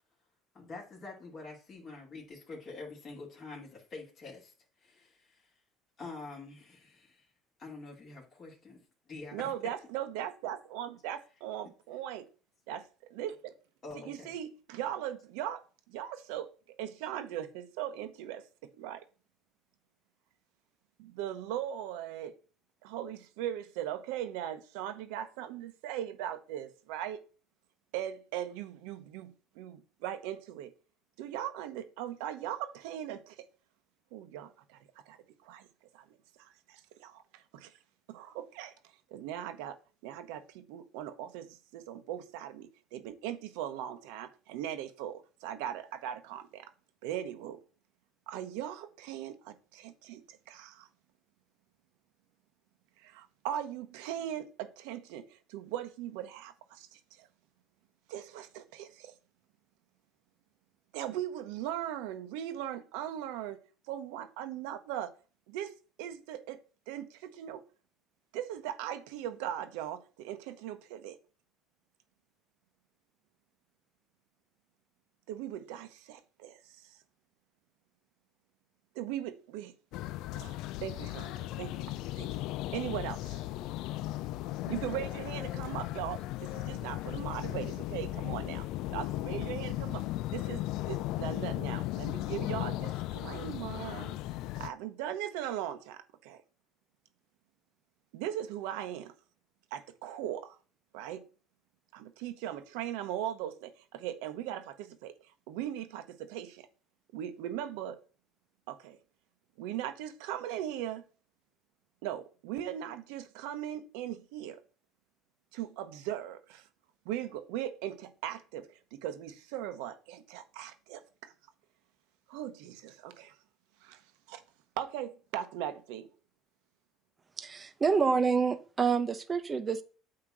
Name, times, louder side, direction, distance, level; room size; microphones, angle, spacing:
voice 1, 0.5-4.5 4.8-5.5 6.0-7.3 7.6-9.5 13.8-14.4, left 3 dB, 35° left, 2.3 m, -46 dB
voice 2, 9.3-12.3 12.7-13.5 13.9-16.5 16.8-19.0 21.0-22.4 22.8-27.2 27.9-30.7 31.2-33.4 34.1-37.8 38.1-46.7 47.0-47.6 48.3-50.9 53.0-57.3 58.1-59.2 60.9-65.1 65.5-67.6 68.3-71.2 75.3-77.0 78.9-79.7 80.4-82.4 82.7-83.4 84.6-90.6 90.9-94.2 94.6-96.4 98.1-99.1 99.7-100.6 100.9-101.2 101.9-106.7 107.1-108.0 108.7-109.0 109.6-111.1 112.0-114.6 115.5-116.7 117.0-121.3 122.3-123.4 123.8-124.4 124.8-126.1, right 11 dB, 85° right, 0.8 m, -39 dB
sound 1, 79.9-94.7, left 16 dB, 70° left, 0.3 m, -36 dB
voice 3, 127.4-129.8, right 5 dB, 30° right, 0.7 m, -28 dB
8.7 x 2.9 x 6.1 m
cardioid pair, 110°, 0 cm